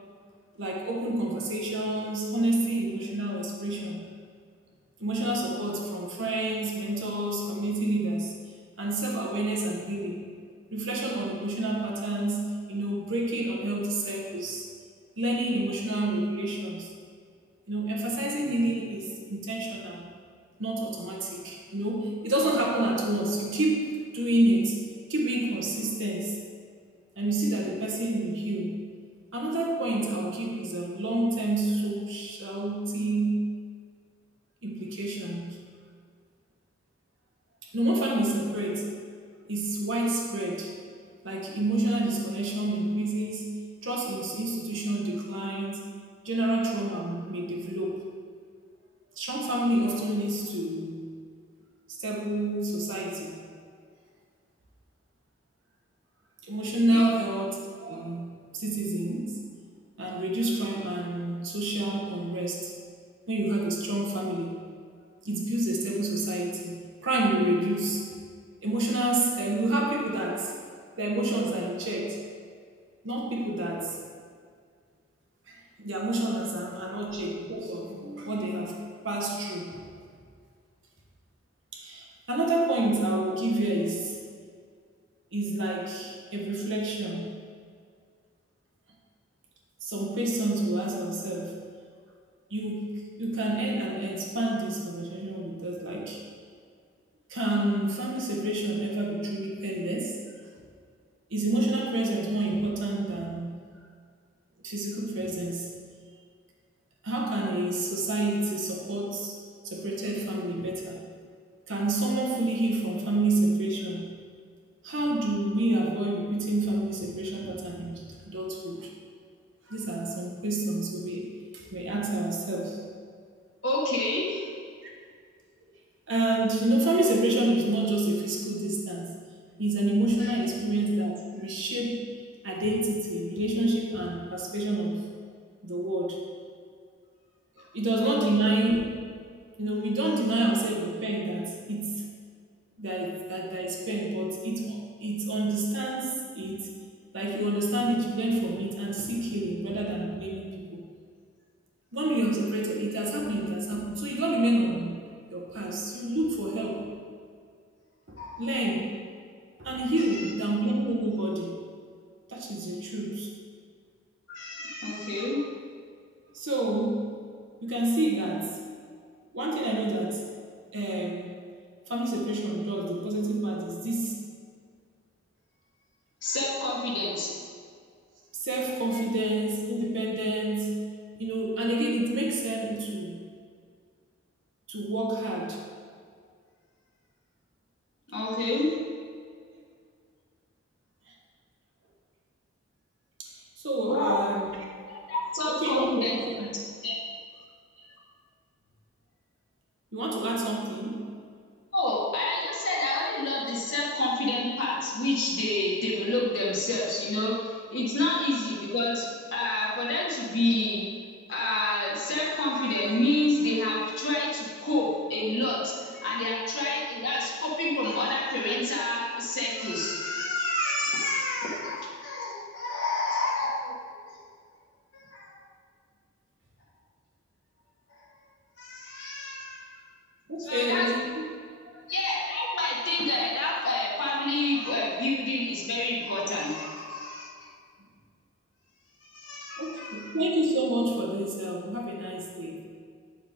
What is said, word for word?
like open conversations, honesty, emotional expression, emotional support from friends, mentors, community leaders, and self-awareness and healing, reflection on emotional patterns, you know, breaking unhealthy cycles, learning emotional regulations. You know, emphasizing healing is intentional, not automatic. You know, it doesn't happen at once. You keep doing it, keep being consistent, and you see that the person will heal. Another point I'll keep is a long-term sociality implications. You know, when family separates, it's widespread, like emotional disconnection increases, trust in institution declines, general trauma may develop. Strong family often leads to stable society. Emotional health um, citizens and reduce crime and social unrest. When you have a strong family, it builds a stable society. Crime will reduce. Emotional, uh, you have people that their emotions are in check, not people that their emotions are, are not checked because of what they have passed through. Another point I will give here is, is like a reflection. Some questions to ask ourselves. You you can end and expand this conversation with us, like, can family separation ever be truly painless? Is emotional presence more important than physical presence? How can a society support separated family better? Can someone fully heal from family separation? How do we avoid repeating family separation pattern in adulthood? These are some questions we may ask ourselves. Okay. And you know, family separation is not just a physical distance, it's an emotional experience that reshape identity, relationship, and perception of the world. It does not deny, you know, we don't deny ourselves the pain that it's that, that there is pain, but it it understands it, like you understand it, you learn from it and seek healing rather than blaming people. When you have separated, it has happened, it has happened. So you don't remain on your past. You look for help, learn, and heal than blame everybody. That is the truth. Okay. So you can see that one thing I know that um, family separation does, the positive part is this self-confidence. Self-confidence, independence, you know, and again it makes them to to work hard. Okay. So uh, self-confidence. You want to add something? Oh, I just said I really love the self-confident part which they develop themselves. You know, it's not easy because uh, for them to be uh, self-confident means they have tried to cope a lot and they have tried that's coping from other parental circles. So that's Okay. yeah, that's why I think uh, that uh, family uh, building is very important. Okay. Thank you so much for this. Um, have a nice day.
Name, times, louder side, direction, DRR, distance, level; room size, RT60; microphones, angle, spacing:
voice 1, 0.6-4.1 5.0-8.3 8.8-10.2 10.7-14.6 15.2-16.9 17.7-20.1 20.6-26.4 27.2-28.9 29.3-33.4 34.6-35.6 37.7-38.9 39.5-40.7 41.2-45.9 46.2-48.0 49.2-51.1 52.0-53.4 56.5-59.4 60.0-62.7 63.3-64.6 65.2-68.0 68.6-70.6 71.0-72.2 73.0-74.0 75.5-79.8 81.7-84.2 85.3-87.3 89.8-91.6 92.5-96.2 97.3-100.2 101.3-103.6 104.6-105.7 107.0-109.4 109.6-111.0 111.7-114.2 114.8-118.9 119.7-122.8 124.8-124.9 126.1-129.2 129.6-132.2 132.4-135.0 135.6-136.2 137.7-138.8 139.6-142.0 142.8-146.7 147.1-150.8 151.9-156.9 158.1-158.9 159.6-161.6 162.3-163.3 166.3-167.2 167.6-168.6 169.3-170.2 170.7-171.3 171.9-174.3 178.4-180.8 181.2-183.2 184.7-185.6 193.2-193.3 193.6-194.5 195.5-196.5 196.9-197.0 197.8-197.9 199.9-201.1 230.3-231.2 231.7-231.8 239.6-242.6, right 1 dB, 80° right, -1 dB, 1.5 m, -29 dB
voice 2, 123.6-124.5 130.2-130.3 138.0-138.5 158.2-158.5 160.1-160.2 164.3-165.4 176.2-177.3 188.1-188.7 193.8-194.1 194.9-196.1 196.8-196.9 201.7-210.9 211.3-224.2 225.1-225.3 227.9-228.0 228.6-229.7 230.4-230.9 231.9-237.5 239.1-240.1, left 2 dB, 65° left, -5 dB, 1.7 m, -29 dB
8.9 x 6.6 x 3.7 m, 2.1 s
head